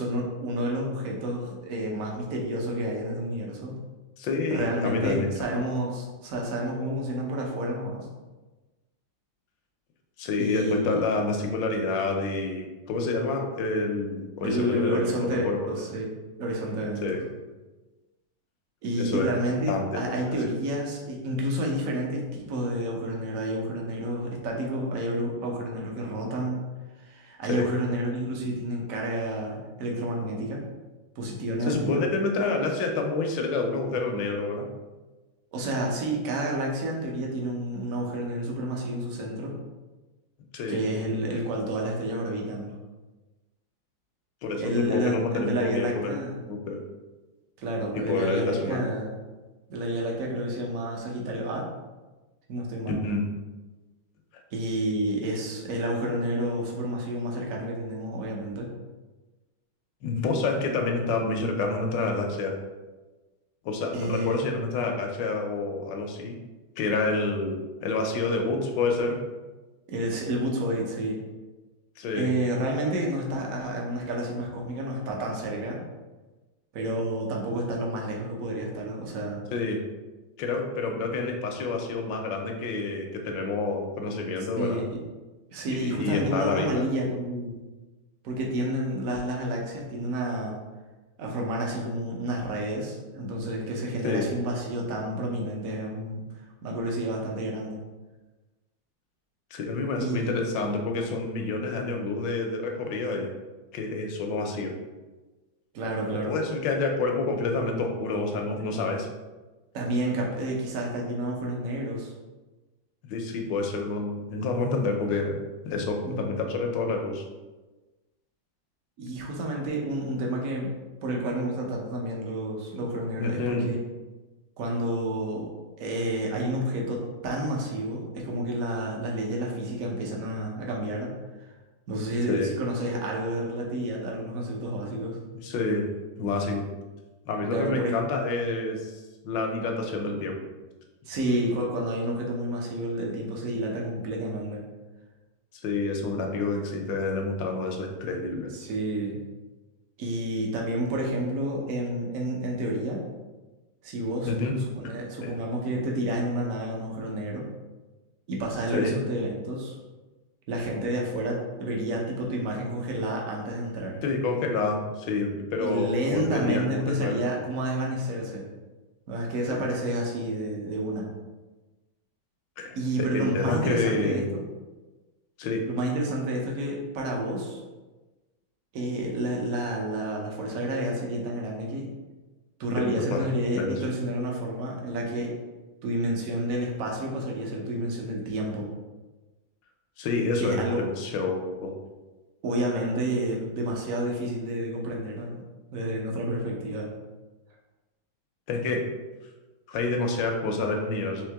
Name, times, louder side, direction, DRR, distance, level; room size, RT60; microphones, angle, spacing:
voice 1, 0.0-3.8 4.5-8.1 10.4-11.0 14.4-16.1 16.4-17.2 18.8-26.6 27.0-30.6 31.2-32.1 35.5-39.6 40.7-42.8 44.6-46.4 47.6-49.2 49.7-51.7 52.5-53.0 54.5-58.7 63.9-64.4 69.9-71.2 72.1-75.8 76.7-79.4 84.6-85.0 85.5-87.6 88.2-90.6 91.2-96.2 96.6-97.8 100.0-100.4 105.7-106.4 109.7-112.1 116.0-116.4 119.0-120.7 121.0-123.8 124.6-125.5 125.8-131.1 131.9-135.2 137.5-138.0 141.1-144.7 148.5-149.2 150.0-153.0 153.8-157.5 158.3-159.8 160.5-164.0 165.6-168.5 169.1-171.1 172.7-174.4 175.7-177.6 178.7-181.9 182.6-185.3 185.8-188.7 190.4-190.8 192.4-195.4 195.7-196.9, right 1 dB, 55° right, -1 dB, 1.0 m, -30 dB
voice 2, 4.2-5.5 10.2-15.8 17.0-17.2 19.0-20.4 27.5-27.7 31.6-34.7 40.5-40.8 44.4-46.2 46.5-46.8 47.9-48.9 52.9-53.2 60.0-62.6 63.6-66.4 66.8-69.2 72.0-72.3 79.5-79.8 80.4-84.8 85.7-86.8 94.0-94.3 99.5-103.3 103.7-104.8 106.1-109.1 113.0-117.2 123.2-123.7 132.3-132.5 135.4-135.9 136.2-136.7 137.3-140.4 145.5-148.5 154.2-154.6 155.2-155.3 158.7-158.9 164.0-167.2 169.5-169.6 172.6-174.3 175.4-175.6 182.8-183.3 183.5-183.8 190.0-191.7 198.5-198.8 199.7-201.2, left 3 dB, 70° left, 3 dB, 1.2 m, -28 dB
4.6 x 3.2 x 3.4 m, 1.2 s
omnidirectional pair, 2.2 m